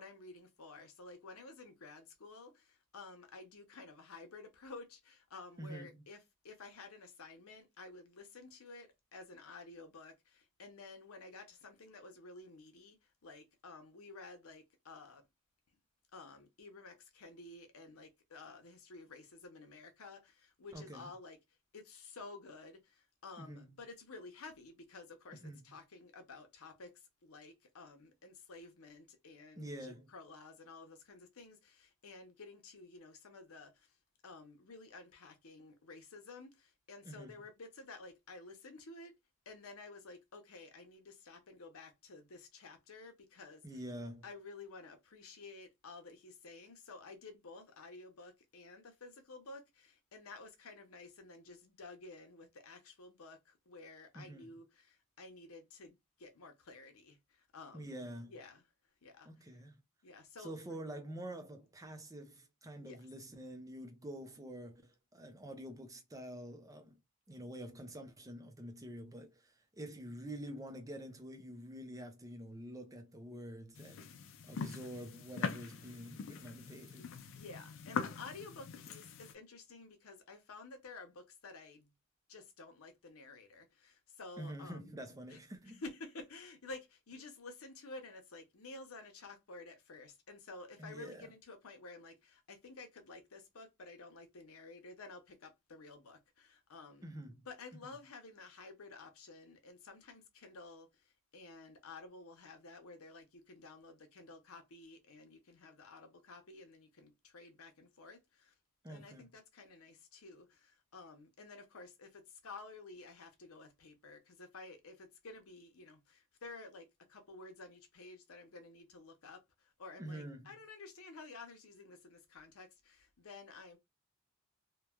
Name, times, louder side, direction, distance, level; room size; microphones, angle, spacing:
voice 1, 0.0-6.2 6.4-15.2 16.1-21.4 21.7-33.9 34.2-39.2 39.5-43.6 44.2-57.9 58.3-58.6 59.0-59.5 60.0-60.8 62.7-63.0 77.3-81.9 82.3-84.9 85.3-85.4 85.7-97.1 97.5-108.5 108.9-123.8, left 3 dB, 80° left, 0.7 m, -52 dB
voice 2, 5.6-6.0 20.7-21.1 23.4-23.8 25.4-25.6 29.6-30.1 37.0-37.4 43.6-44.3 54.1-54.6 57.7-58.3 59.3-59.8 60.4-67.0 67.3-74.1 74.4-77.1 84.4-85.8 90.8-91.3 97.0-97.4 97.8-97.9 108.8-109.3 120.0-120.6, right 1 dB, 15° right, 0.5 m, -47 dB
sound 1, 73.7-79.3, left 5 dB, 65° left, 0.4 m, -42 dB
3.0 x 2.2 x 2.2 m
head